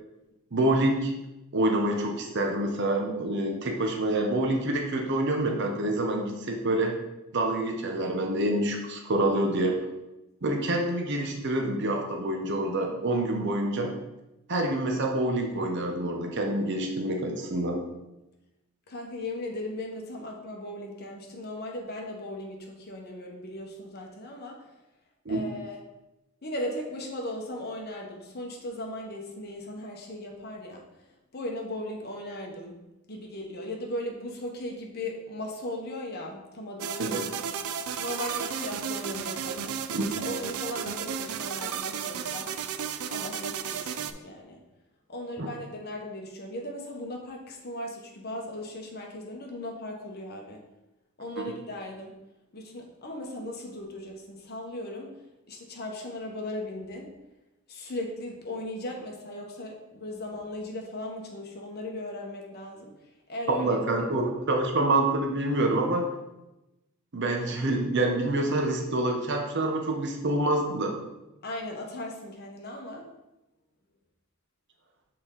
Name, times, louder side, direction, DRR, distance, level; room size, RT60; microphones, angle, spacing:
voice 1, 0.5-1.1 1.5-6.9 7.3-9.8 10.4-13.9 14.5-17.8 25.3-25.5 37.0-37.3 39.9-40.2 45.4-45.5 63.5-66.1 67.1-71.0, right 1 dB, 55° right, 2 dB, 0.7 m, -27 dB
voice 2, 18.9-24.7 25.3-25.8 26.4-32.8 33.1-37.5 38.0-39.8 40.1-42.5 43.1-44.6 45.1-50.6 51.2-52.1 52.5-57.1 57.7-62.9 63.3-63.8 71.4-73.1, left 1 dB, 45° left, 1 dB, 1.0 m, -37 dB
sound 1, 36.8-44.1, right 7 dB, 80° right, 0.4 m, -33 dB
6.1 x 4.3 x 3.8 m, 0.96 s
head